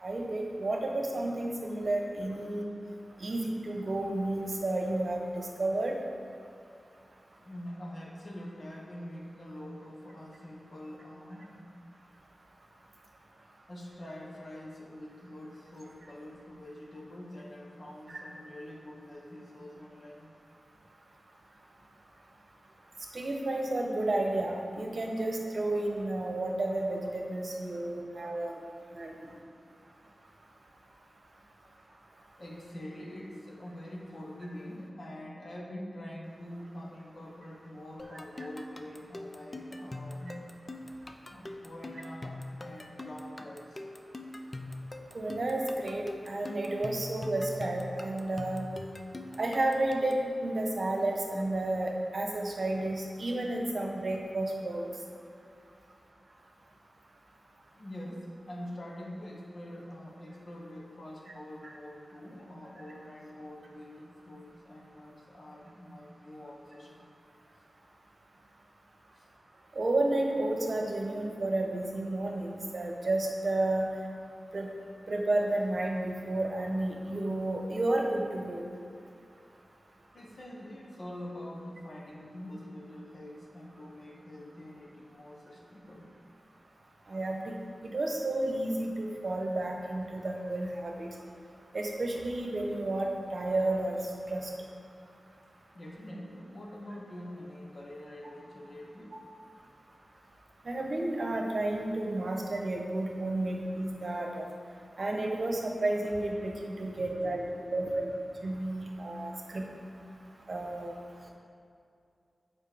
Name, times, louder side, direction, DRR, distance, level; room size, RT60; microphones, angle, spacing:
voice 1, 0.0-2.7 3.2-6.0 18.1-18.2 23.1-28.6 28.9-29.1 45.1-48.7 49.4-54.9 69.7-73.9 74.5-74.7 75.1-78.6 87.1-87.5 87.9-91.1 91.7-94.0 94.3-94.5 100.6-104.5 105.0-107.4 107.7-107.9 108.4-109.7 110.5-110.9, right 2 dB, 55° right, 0 dB, 1.1 m, -31 dB
voice 2, 7.4-11.6 13.7-20.3 27.7-27.9 29.1-29.6 32.4-40.5 41.3-43.8 57.7-67.1 69.1-69.3 80.1-86.1 95.7-99.2 106.8-108.1, left 1 dB, 55° left, -2 dB, 1.3 m, -45 dB
sound 1, 38.0-50.3, left 2 dB, 35° left, 0.5 m, -42 dB
7.4 x 5.3 x 5.1 m, 2.5 s
wide cardioid pair, 80°, 0 cm